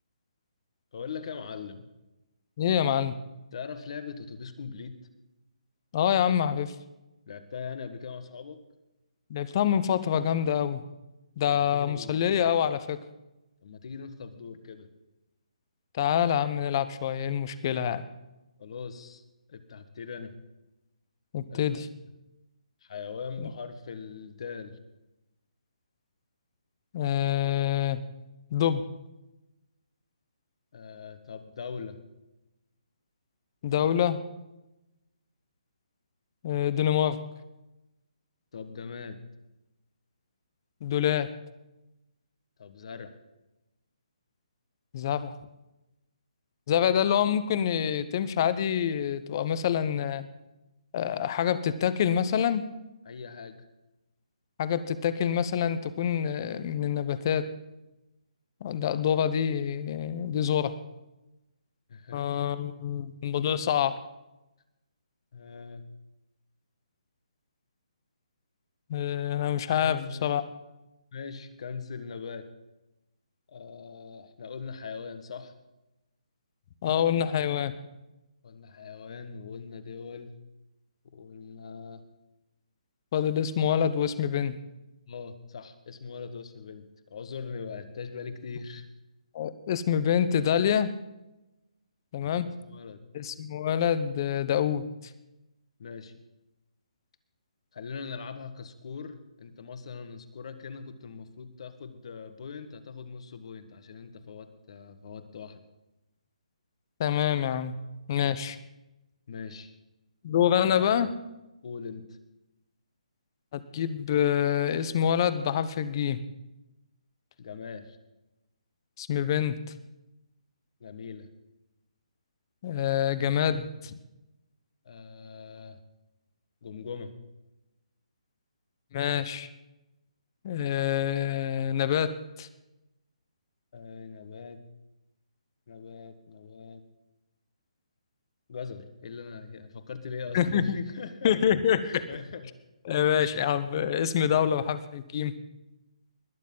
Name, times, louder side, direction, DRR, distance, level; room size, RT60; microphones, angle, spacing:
voice 1, 0.9-1.8 3.5-4.9 7.3-8.6 11.5-12.4 13.6-14.9 18.6-19.2 19.5-20.4 21.5-21.8 22.8-24.8 30.7-32.0 38.5-39.2 42.6-43.2 53.0-53.6 61.9-62.2 65.3-65.8 69.8-70.3 71.1-72.5 73.5-75.5 78.4-80.3 81.1-82.0 85.1-88.8 92.4-93.0 95.8-96.2 97.7-105.6 109.3-109.7 110.6-111.1 111.6-112.2 117.4-118.0 120.8-121.3 124.8-125.8 126.6-127.1 133.7-134.6 135.7-136.8 138.5-141.4 141.8-142.5 143.2-143.3, left 5 dB, 50° left, 10 dB, 1.6 m, -41 dB
voice 2, 2.6-3.2 5.9-6.7 9.3-10.8 11.4-13.0 15.9-18.0 21.3-21.9 23.4-23.5 26.9-28.0 28.5-28.8 33.6-34.2 36.4-37.2 40.8-41.3 44.9-45.3 46.7-50.2 50.9-52.7 54.6-57.5 58.6-60.8 62.1-64.0 68.9-70.4 76.8-77.7 83.1-84.6 89.3-90.9 92.1-92.5 93.1-94.8 107.0-107.8 108.1-108.6 110.2-111.1 113.5-116.2 119.0-119.6 122.6-123.9 128.9-129.5 130.4-132.5 140.3-140.8 141.2-142.0 142.9-145.3, left 9 dB, 35° left, 14 dB, 1.0 m, -26 dB
21.0 x 7.4 x 5.6 m, 0.95 s
hypercardioid pair, 155°, 4 cm